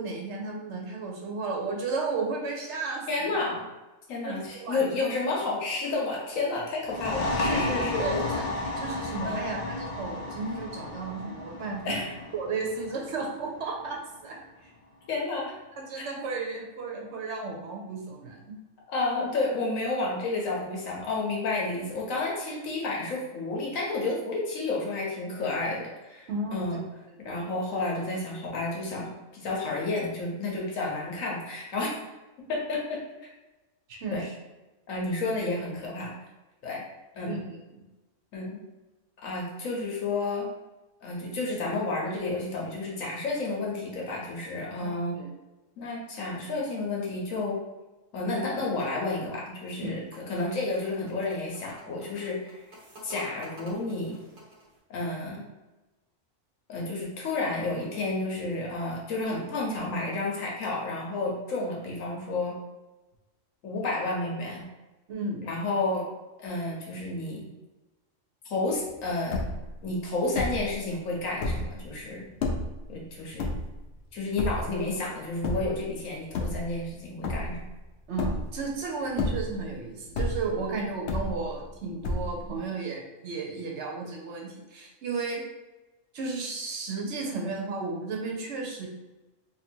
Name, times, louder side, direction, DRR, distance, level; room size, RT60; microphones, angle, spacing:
voice 1, 0.0-3.3 4.2-4.9 7.6-8.5 8.8-12.0 12.3-14.4 14.6-14.7 15.8-18.5 26.3-26.7 27.2-27.4 33.9-34.3 37.2-37.8 44.8-45.3 49.8-49.9 65.1-65.4 78.1-85.4 86.1-88.9, right 3 dB, 65° right, 0 dB, 1.0 m, -34 dB
voice 2, 3.1-3.7 4.1-8.7 9.2-9.5 11.8-12.1 15.1-15.5 15.9-16.1 18.9-26.8 27.2-29.1 29.4-31.9 32.5-33.0 34.1-34.3 34.9-36.1 36.6-36.8 37.1-37.4 38.3-38.6 39.2-40.5 41.0-45.2 45.8-47.6 48.1-52.5 53.0-54.2 54.9-55.4 56.7-62.5 63.6-64.7 65.4-66.1 66.4-67.5 68.5-69.4 69.8-72.3 72.9-73.5 74.1-77.6, left 2 dB, 85° left, -2 dB, 1.3 m, -31 dB
sound 1, 6.8-14.2, left 2 dB, 50° left, 0.5 m, -33 dB
sound 2, 49.6-54.8, right 1 dB, 45° right, 0.8 m, -50 dB
sound 3, 68.8-68.9 69.1-69.8 70.3-70.7 71.3-71.8 72.4-72.8 73.4-74.0 74.4-74.8 75.4-75.8 76.2-76.9 77.2-77.7 78.2-78.7 79.1-79.7 80.1-80.6 81.1-81.7 82.0-82.6, left 2 dB, 65° left, 0.8 m, -30 dB
2.9 x 2.7 x 4.4 m, 1.1 s
omnidirectional pair, 1.3 m